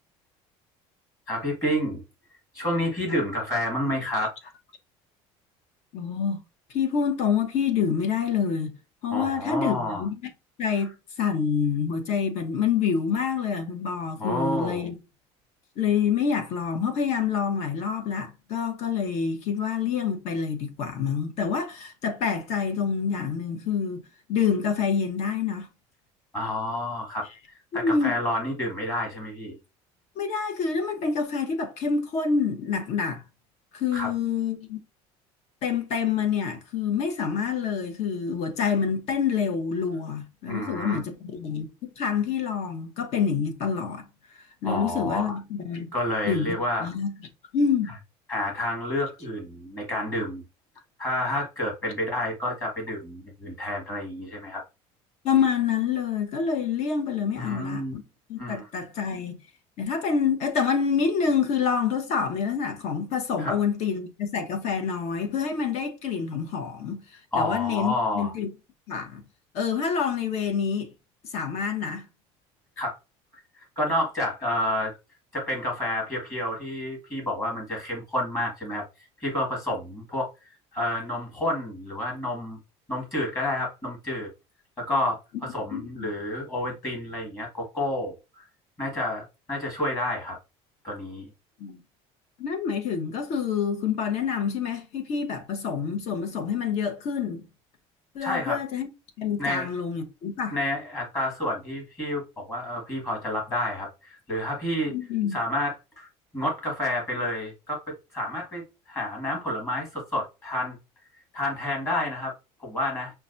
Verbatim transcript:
ครับพี่ปิ้งช่วงนี้พี่ดื่มกาแฟมั้งไหมครับอ๋อพี่พูดตรงว่าพี่ดื่มไม่ได้เลยเพราะอ๋ว่าถ้าดื่มอแล้วเนี่ยใจสั่นหัวใจมันมันวิวมากเลยอะคุณปอโอคือเลย้เลยไม่อยากลองเพราะพยายามลองหลายรอบแล้วก็ก็เลยคิดว่าเลี่ยงไปเลยดีกว่ามั้งแต่ว่าแต่แปลกใจตรงอย่างหนึ่งคือดื่มกาแฟเย็นได้เนาะอ๋อครับแต่กาแฟร้อนนี่ดื่มไม่ได้ใช่ไหมพี่ไม่ได้คือถ้ามันเป็นกาแฟที่แบบเข้มข้นหนักๆคือครับเต็มเต็มมาเนี่ยคือไม่สามารถเลยคือหัวใจมันเต้นเร็วรัวแล้วอืรู้สึกว่าเหมือนจะมเป็นอย่างนี้ทุกครั้งที่ลองก็เป็นอย่างนี้ตลอดเลอ๋อยรู้สึกว่าเราก็เลยดื่มกาแฟเรียกว่าไม่ได้อืมหาทางเลือกอื่นในการดื่มถ้าถ้าเกิดเป็นไปได้ก็จะไปดื่มอย่างอื่นแทนอะไรอย่างนี้ใช่ไหมครับประมาณนั้นเลยก็เลยเลี่ยงไปเลยไม่อืเอาละมอืมตัดตัดใจแต่ถ้าเป็นเออแต่มันนิดนึงคือลองทดสอบในลักษณะของผสมครับโอวัลตินจะใส่กาแฟน้อยเพื่อให้มันได้กลิ่นหอมๆอ๋แต่ว่าเน้นอเน้นกลิ่นขาวเออถ้าลองในเวนี้สามารถนะครับก็นอกจากเอ่อจะเป็นกาแฟเพียวๆที่พี่บอกว่ามันจะเข้มข้นมากใช่ไหมครับพี่ก็ผสมพวกเอ่อนมข้นหรือว่านมนมจืดก็ได้ครับนมจืดแล้วก็ผสมหรือโอเวนตินอะไรอย่างเงี้ยโกโก้น่าจะน่าจะช่วยได้ครับตัวนี้นั่นหมายถึงก็คือคุณปอแนะนำใช่ไหมให้พี่แบบผสมส่วนผสมให้มันเยอะขึ้นเพื่อใช่ครับ เพื่อจะให้มันในจางลงอย่างนี้ป่ะในอัตราส่วนที่พี่บอกว่าเออพี่พอจะรับได้ครับหรือถ้าพี่อืมสามารถงดกาแฟไปเลยก็ไปสามารถไปหาน้ำผลไม้สดๆทานทานแทนได้นะครับผมว่านะ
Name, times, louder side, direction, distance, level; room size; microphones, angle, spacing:
voice 1, 1.3-2.0 2.5-4.5 9.1-10.1 14.2-14.9 26.3-27.3 27.7-29.6 33.9-34.1 40.5-41.0 44.6-45.4 45.9-46.9 48.3-50.4 51.0-54.6 57.4-57.9 58.4-58.7 63.4-63.6 67.3-68.3 72.8-73.0 73.3-73.4 73.8-74.9 75.3-78.8 79.2-80.3 80.7-82.6 82.9-84.3 84.8-88.4 88.8-90.4 90.8-91.3 98.2-98.6 99.4-99.7 100.5-104.9 105.3-106.1 106.3-107.8 108.1-108.6 108.9-110.8 111.3-112.3 112.6-113.1, left 1 dB, 20° left, 1.8 m, -29 dB
voice 2, 5.9-6.4 6.7-8.7 9.0-10.3 10.6-10.9 11.2-14.9 15.8-24.0 24.3-25.7 27.7-28.2 30.2-33.2 33.7-34.8 35.6-44.0 44.6-45.9 46.2-47.1 47.5-47.9 55.2-58.0 58.3-59.4 59.8-67.0 67.3-68.5 68.9-69.2 69.5-70.9 71.3-72.0 85.7-86.1 91.6-91.8 92.4-97.4 98.1-98.9 99.2-100.6 104.9-105.4, left 6 dB, 55° left, 1.0 m, -27 dB
5.8 x 2.3 x 2.6 m
cardioid pair, 140°, 13 cm